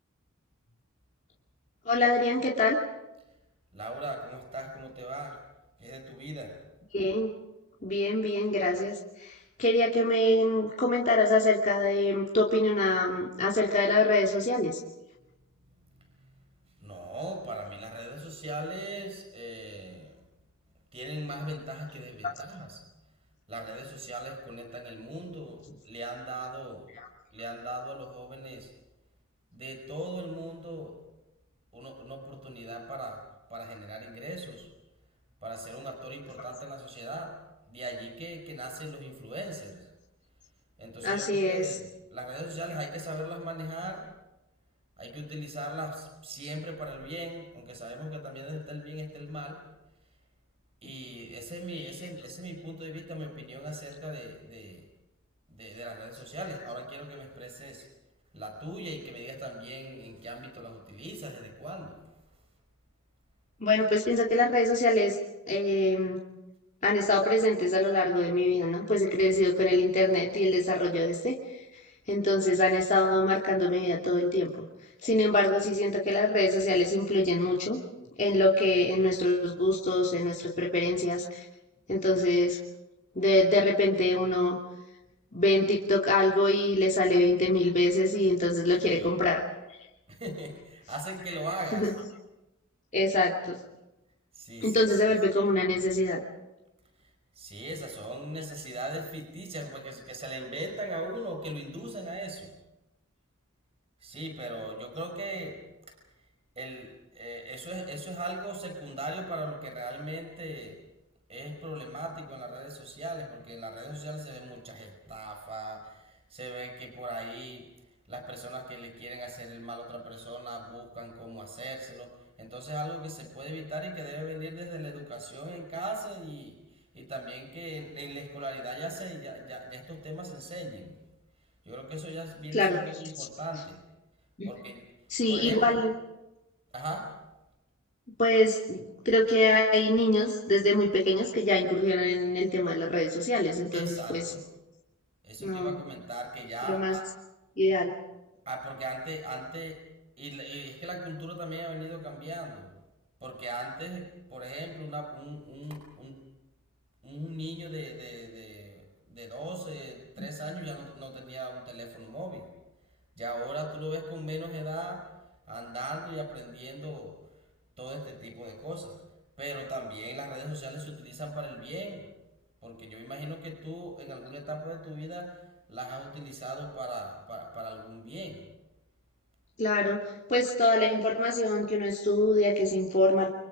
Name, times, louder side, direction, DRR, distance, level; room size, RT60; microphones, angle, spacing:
voice 1, 1.8-2.8 6.9-7.3 7.8-14.8 22.2-22.3 27.0-27.1 41.0-41.7 63.6-65.2 65.5-66.2 66.8-71.4 72.1-74.5 75.0-77.8 78.2-81.5 81.9-82.6 83.1-84.6 85.3-89.4 91.7-91.9 92.9-93.6 94.6-96.2 132.5-132.8 133.2-133.3 134.4-134.5 135.1-135.9 138.2-144.3 145.4-145.8 146.6-147.0 147.6-147.9 179.6-180.0 180.3-183.3, left 2 dB, 35° left, -2 dB, 2.7 m, -25 dB
voice 2, 3.7-5.4 5.8-6.6 16.0-16.3 16.8-20.2 20.9-22.8 23.5-26.9 27.3-28.7 29.5-31.0 31.7-33.2 33.5-34.7 35.4-37.4 37.7-39.9 40.8-44.1 45.0-49.6 50.8-54.8 55.5-57.9 58.3-62.0 88.8-89.2 90.1-92.0 94.3-94.9 97.4-102.5 104.0-105.9 106.6-110.8 111.3-117.7 118.1-131.0 131.7-133.8 134.4-134.8 135.3-135.8 136.7-137.1 143.7-144.4 145.2-147.0 148.5-149.8 150.2-152.7 153.2-156.2 157.0-162.5 163.2-165.0 165.5-167.1 167.8-169.0 169.4-172.1 172.6-175.3 175.7-178.4, right 1 dB, 30° right, 4 dB, 5.4 m, -39 dB
29.0 x 25.5 x 5.1 m, 0.95 s
head